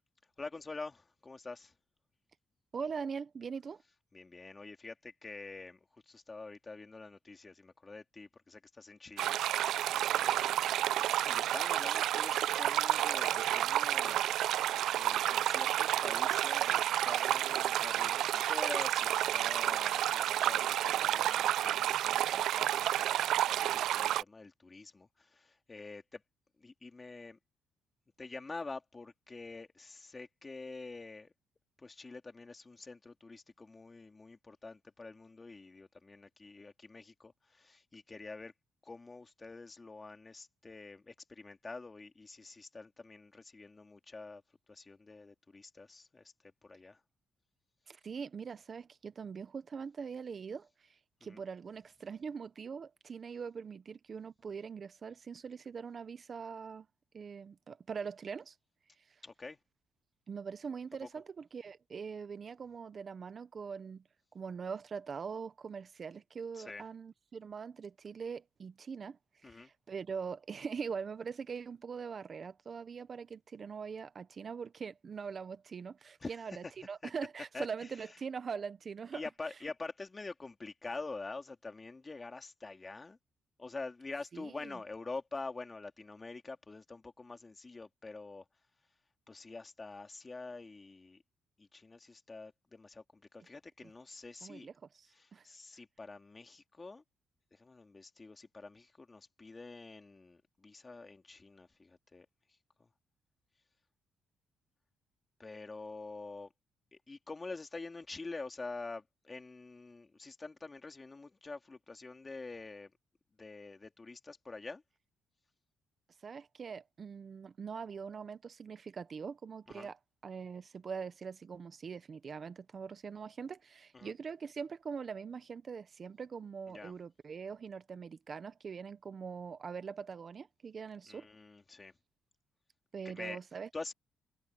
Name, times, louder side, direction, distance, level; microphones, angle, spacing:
voice 1, 0.4-1.7 4.1-10.6 11.0-26.2 26.6-27.4 28.2-31.3 31.8-38.5 38.8-44.4 44.7-46.3 46.6-47.0 51.2-51.4 59.2-59.6 61.0-61.1 66.5-66.8 69.4-69.7 76.2-76.3 76.6-76.7 77.0-77.1 77.5-77.7 79.1-83.2 83.6-88.4 89.3-91.2 91.6-94.7 95.1-97.0 97.5-102.3 102.8-102.9 105.4-106.5 106.9-112.9 113.4-114.8 119.7-119.9 123.9-124.1 126.7-126.9 131.1-131.9 133.0-133.4 133.7-133.9, left 3 dB, 25° left, 3.0 m, -47 dB
voice 2, 2.7-3.8 47.9-56.9 57.1-58.6 59.0-59.2 60.3-64.0 64.3-79.3 84.3-84.8 93.8-93.9 94.4-95.4 116.2-120.0 120.2-131.3 132.9-133.7, right 6 dB, 45° right, 0.9 m, -42 dB
sound 1, 9.2-24.2, right 12 dB, 80° right, 0.4 m, -30 dB
cardioid pair, 90°, 0 cm